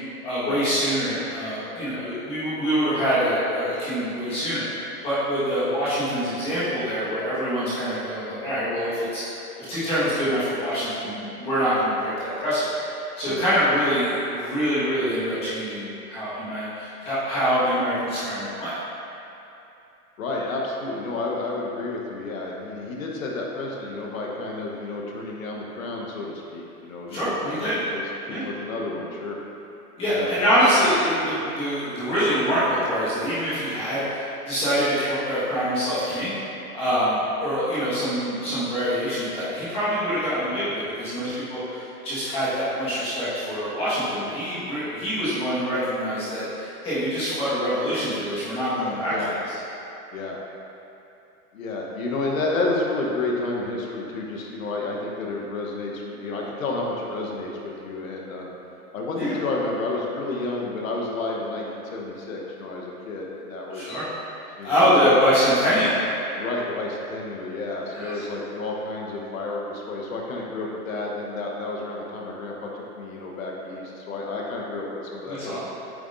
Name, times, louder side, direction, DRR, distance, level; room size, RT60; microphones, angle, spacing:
voice 1, 0.2-9.2 9.6-18.7 27.1-27.8 28.3-28.4 30.0-36.3 36.7-49.1 59.1-59.3 63.7-64.1 64.6-66.0 67.9-68.2 75.3-75.6, equal, 10° left, -13 dB, 1.6 m, -25 dB
voice 2, 20.2-28.0 28.3-29.4 30.0-30.5 49.1-49.3 50.1-50.4 51.5-58.5 58.9-64.0 64.6-65.3 66.3-75.6, left 2 dB, 60° left, -2 dB, 1.2 m, -31 dB
8.7 x 7.0 x 2.6 m, 2.8 s
hypercardioid pair, 175°, 46 cm